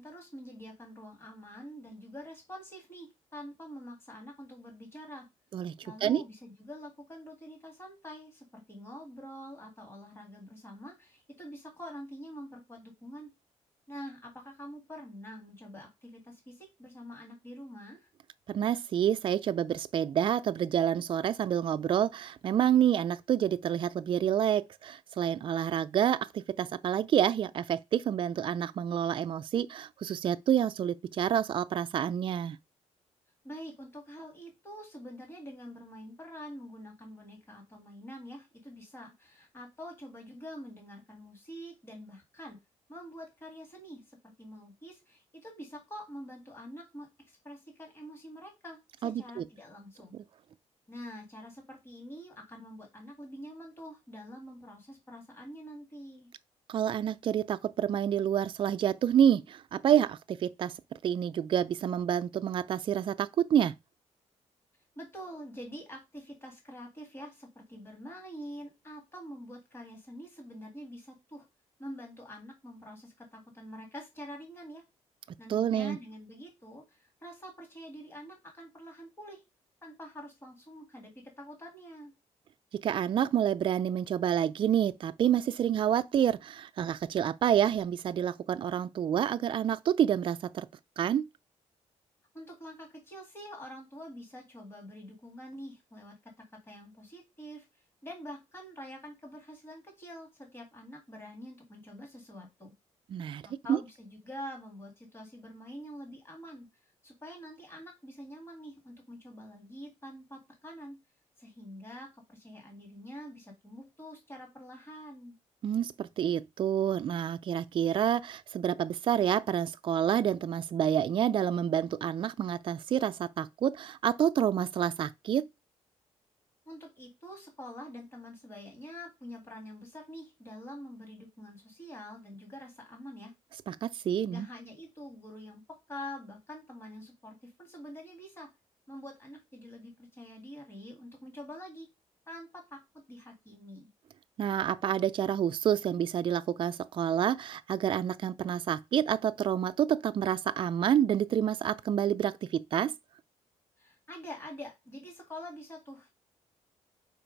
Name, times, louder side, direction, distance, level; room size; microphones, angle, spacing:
voice 1, 0.0-5.3 5.8-13.3 13.9-18.1 33.4-42.6 42.9-50.1 50.9-56.3 65.0-71.4 71.8-74.8 75.4-79.4 79.8-81.1 81.4-82.1 92.3-96.3 96.7-97.7 98.0-102.7 103.4-106.7 107.0-111.0 111.4-115.3 126.7-133.3 134.2-138.5 138.9-141.9 142.3-143.9 153.8-156.1, equal, 20° left, 2.2 m, -46 dB
voice 2, 5.5-6.2 18.5-32.6 49.0-49.5 50.1-50.2 56.7-60.7 61.0-63.7 75.5-76.0 82.8-90.7 91.0-91.3 103.1-103.4 103.7-103.8 115.6-125.5 133.7-134.5 144.4-152.9, right 9 dB, 45° right, 0.4 m, -28 dB
4.6 x 4.5 x 5.2 m
cardioid pair, 145°, 12 cm